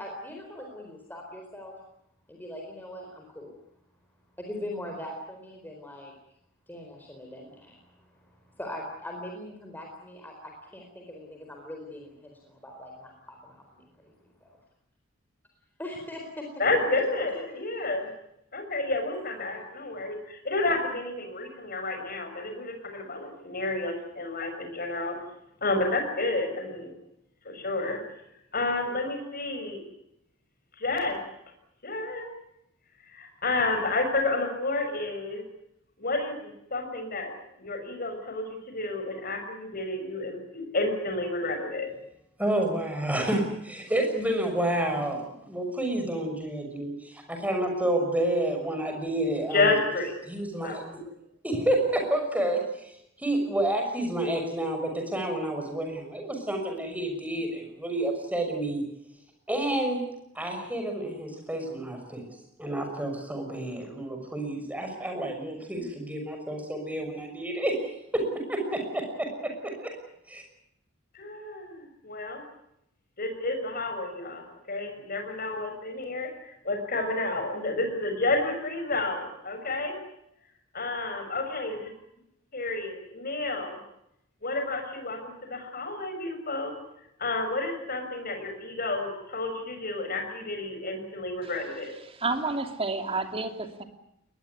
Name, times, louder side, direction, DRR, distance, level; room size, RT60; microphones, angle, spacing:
voice 1, 0.0-1.7 2.3-3.5 4.4-6.1 6.7-14.1 14.4-14.6 15.8-16.5 16.9-17.0, left 1 dB, 10° left, 0 dB, 4.3 m, -41 dB
voice 2, 16.6-18.1 18.5-25.2 25.6-26.9 27.4-28.0 28.5-29.8 30.8-31.2 31.8-32.3 33.1-35.4 36.0-41.9 49.5-50.2 50.6-50.8 71.1-72.4 73.2-79.9 80.7-81.9 82.5-83.8 84.4-86.7 87.2-92.0, left 2 dB, 45° left, 5 dB, 6.5 m, -30 dB
voice 3, 42.4-49.8 50.3-51.1 51.4-52.9 53.2-58.8 59.5-60.0 60.3-62.2 62.6-67.8 68.1-69.9 70.3-70.4, right 1 dB, 5° right, 3 dB, 6.2 m, -29 dB
voice 4, 92.0-93.8, right 3 dB, 30° right, 6 dB, 2.8 m, -30 dB
22.0 x 21.0 x 9.6 m, 0.79 s
head